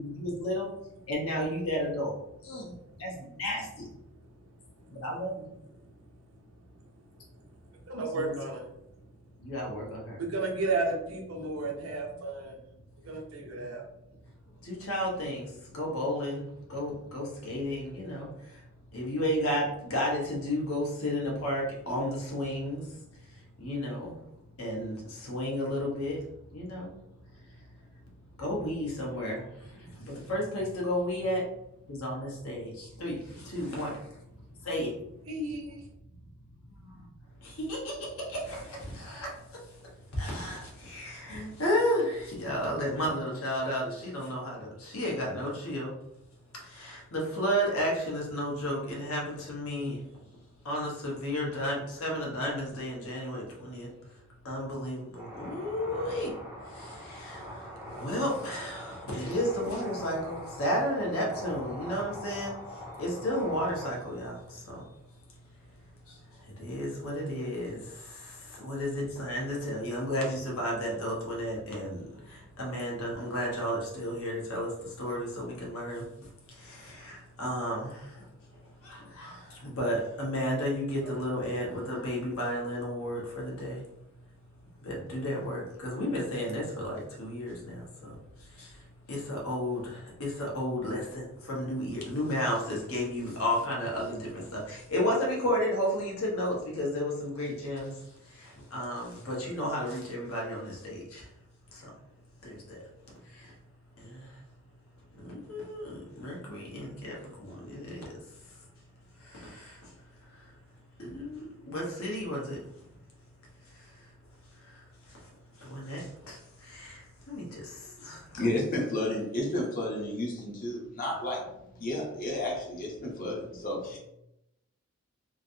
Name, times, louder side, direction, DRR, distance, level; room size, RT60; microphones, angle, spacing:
voice 1, 0.0-2.1 2.4-3.9 4.9-5.5 6.0-6.1 8.1-8.3 9.0-10.2 12.8-13.1 14.2-35.3 36.1-118.4, equal, 75° left, -2 dB, 1.0 m, -34 dB
voice 2, 6.8-7.2 7.6-8.7 10.2-12.6 13.0-13.8 35.3-35.9, right 3 dB, 70° right, 1 dB, 0.7 m, -33 dB
sound 1, 55.2-63.9, equal, 10° right, 0.5 m, -43 dB
voice 3, 118.3-121.5 121.8-124.0, left 1 dB, 40° left, -1 dB, 0.7 m, -32 dB
3.0 x 2.6 x 2.7 m, 0.82 s
head